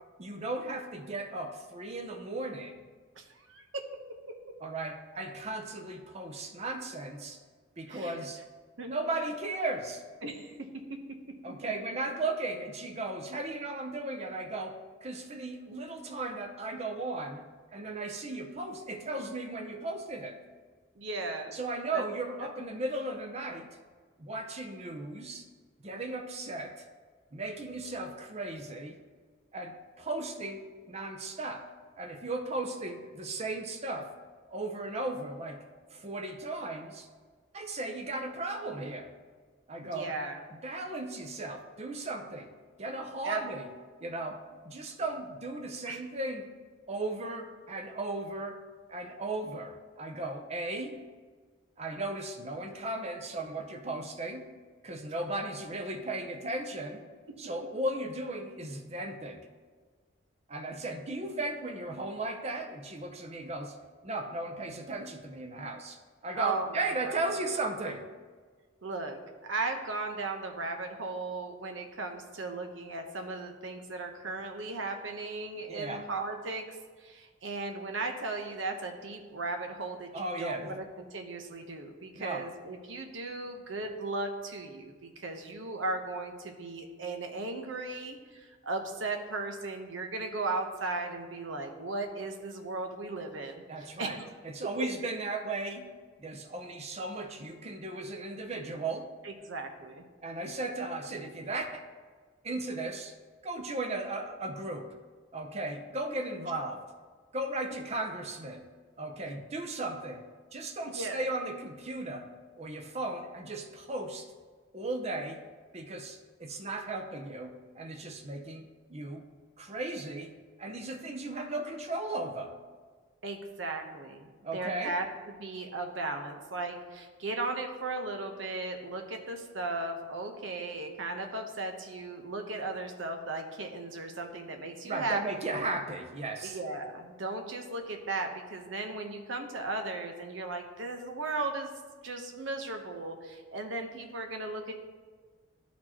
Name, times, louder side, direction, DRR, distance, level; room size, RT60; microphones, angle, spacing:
voice 1, 0.2-2.8 4.6-7.4 7.8-8.4 8.9-10.0 11.4-14.7 15.0-17.4 17.7-20.3 21.5-23.7 24.2-25.4 25.8-26.8 27.3-29.0 29.5-30.6 30.9-31.6 32.0-34.1 34.5-35.6 35.9-37.1 37.5-39.1 39.7-40.1 40.6-42.5 42.8-43.7 44.0-44.4 44.6-46.5 46.9-48.6 48.9-51.0 51.8-54.5 54.8-57.1 57.4-59.4 60.5-63.7 64.0-66.0 66.2-68.0 75.7-76.0 80.1-80.8 82.1-82.4 93.7-94.2 94.4-95.9 96.2-99.1 100.2-101.8 102.4-103.1 103.4-104.8 105.3-106.8 107.3-108.6 109.0-110.2 110.5-112.2 112.6-114.3 114.7-115.4 115.7-119.2 119.6-120.3 120.6-122.5 124.4-125.0 134.8-136.6, right 2 dB, 35° right, 4 dB, 0.7 m, -36 dB
voice 2, 3.2-3.8 7.9-8.1 8.8-8.9 10.2-10.6 21.0-21.5 21.9-22.0 39.9-40.4 43.2-43.4 45.9-46.0 66.3-67.3 68.8-94.3 99.2-100.0 110.9-111.2 123.2-135.7 136.4-141.7 142.0-144.7, right 3 dB, 80° right, 4 dB, 0.9 m, -36 dB
12.0 x 4.3 x 2.9 m, 1.5 s
head